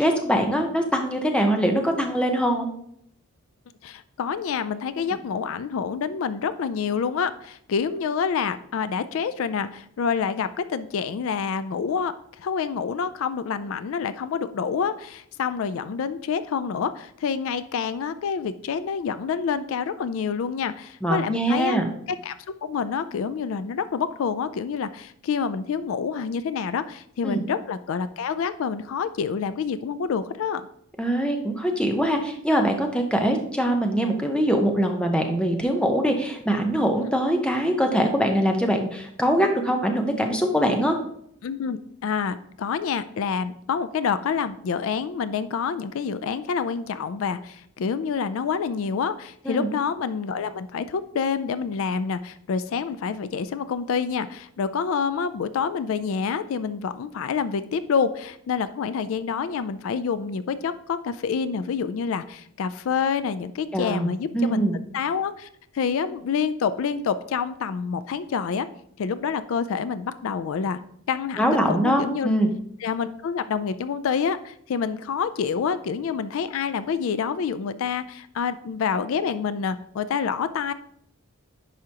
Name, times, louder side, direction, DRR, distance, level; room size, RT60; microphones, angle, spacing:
voice 1, 0.0-2.7 21.0-21.9 27.2-27.4 31.0-40.9 49.5-49.7 63.7-64.8 71.4-72.5, equal, 5° left, 3 dB, 0.7 m, -23 dB
voice 2, 3.8-21.8 22.1-22.3 22.6-30.7 41.4-64.6 64.9-65.5 65.7-68.7 69.0-70.8 71.1-72.3 72.8-80.7, left 6 dB, 65° left, 13 dB, 0.3 m, -27 dB
10.5 x 4.9 x 2.9 m, 0.71 s
head